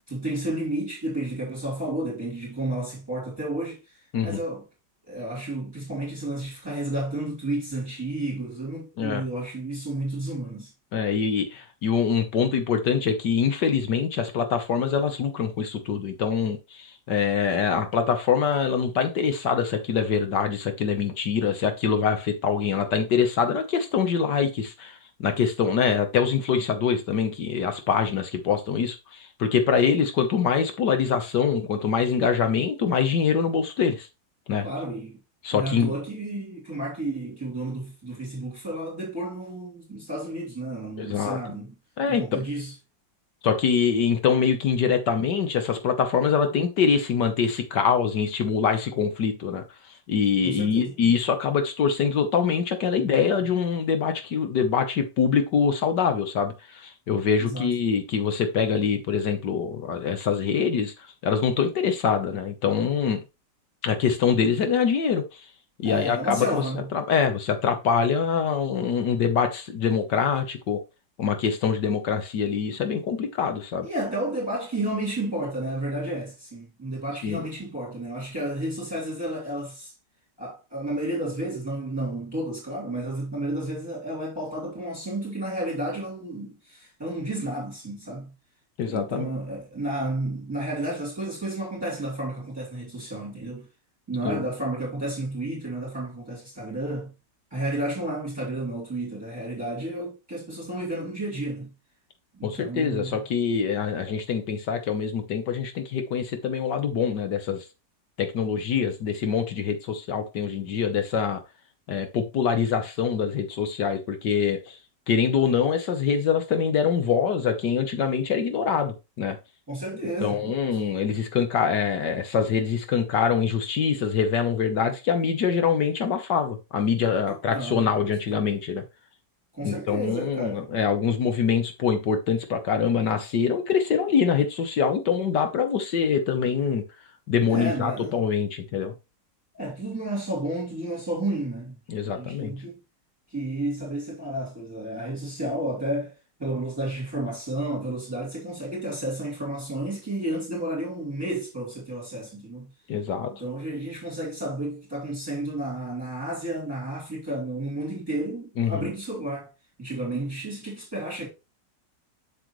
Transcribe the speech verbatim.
tudo tem seu limite, depende do que a pessoa falou, depende de como ela se porta até hoje. Mas Uhum. eu, eu acho, principalmente esse lance de ficar resgatando tweets antigos, eu, não, É. eu acho isso muito desumano, assim. É, e, e um um ponto importante é que, infelizmente, as plataformas elas lucram com isso tudo. Então, é, a plataforma ela não está interessada se aquilo é verdade, se aquilo é mentira, se aquilo vai afetar alguém. Ela está interessada na questão de likes, na questão, né? Até os influenciadores também, que as páginas que postam isso, porque para eles, quanto mais polarização, quanto mais engajamento, mais dinheiro no bolso deles, né? Claro, e Só não é à que, toa que, que o Mark, que o dono do, do Facebook foi lá depor no- nos Estados Unidos, né? No exato. Senado, por É, conta então. disso. Só que, então, meio que indiretamente, essas plataformas ela têm interesse em manter esse caos, em estimular esse conflito, né? Com E, e- certeza. e isso acaba distorcendo totalmente aquela ideia de um debate, que, debate público saudável, sabe? Eu vejo Exato. que, que você pega ali, por exemplo, a- essas redes, elas não estão interessadas, né? Então, a questão deles é ganhar dinheiro. E aí É, é uma acaba que selva, você né? atra- é, você atrapalha um, um debate democrático, uma questão de democracia ali. Isso é bem complicado, sabe? E até o debate que realmente importa, né? A verdade é essa, sim. Um debate que Sim. realmente importa, né? Eu acho que as redes sociais, às vezes, ela- elas, a- a- na maioria das vezes, não, não todas, claro, mas às- na maioria das vezes ela é pautada por um assunto que, na realidade, ela, não- ela não diz nada, assim, sabe? Exatamente. Então, é, na, na realidade das coisas, as coisas não acontecem da forma que acontece na rede social, entendeu? Não é Sim. da forma que acontece no Twitter, não é da forma que acontece no Instagram. A realidade não é o Instagram, não é o Twitter. A realidade é o que as pessoas estão vivendo no dia a dia, né? Com certeza. Só Então, que a, a gente tem que pensar que, ao mesmo tempo, a gente tem que reconhecer também o lado bom, né? Dessas tecnologias, desse monte de rede social que tem hoje em dia, dessa é, popularização das redes sociais. Porque, querendo ou não, essas redes elas também deram voz a quem antigamente era ignorado, né? com certeza. Então, eles escanca... é, essas redes escancaram injustiças, revelam verdades que a mídia geralmente abafava, a mídia Ah, tradicional de antigamente, né? com certeza, cara. Então, é, alguns movimentos, pô, importantes pra caramba nasceram e cresceram ali na rede social, então não dá pra você também É, demonizar né? totalmente, entendeu? É, tudo não é só bom, tudo não é só ruim, né? A gente tem Exatamente. que, que saber separar as coisas. A rede social, até pela velocidade de informação, a velocidade, você consegue ter acesso a informações que antes demorariam meses para você ter o acesso, entendeu? Exato. Então hoje a gente consegue saber o que está acontecendo na, na Ásia, na África, no, no mundo inteiro, Uhum. abrindo o celular. Antigamente, você tinha que esperar chegar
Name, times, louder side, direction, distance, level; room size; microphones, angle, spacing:
voice 1, 0.1-4.6 5.1-10.7 34.6-35.2 35.5-41.7 42.1-42.7 50.4-51.1 53.0-53.2 57.4-57.7 65.8-66.9 73.8-79.9 80.4-88.3 88.8-93.7 94.1-97.1 97.5-101.7 102.3-103.3 119.7-120.5 127.5-128.1 129.5-130.7 137.5-138.2 139.5-141.8 142.0-142.8 143.3-146.1 146.4-152.7 153.3-159.5 159.8-161.3, right 1 dB, 10° right, 3.5 m, -31 dB
voice 2, 10.9-34.1 34.5-34.7 35.4-35.9 41.0-41.4 42.0-42.4 43.4-49.6 50.1-60.9 61.2-63.2 63.8-65.4 65.8-66.6 66.9-70.8 71.2-73.9 77.2-77.4 88.8-89.3 94.3-94.5 102.4-107.6 108.2-111.4 111.9-114.8 115.1-119.4 120.2-128.8 129.6-136.8 137.3-138.9 141.9-142.5 152.9-153.3 158.6-158.9, left 6 dB, 70° left, 1.7 m, -24 dB
7.7 x 6.6 x 3.1 m
omnidirectional pair, 2.0 m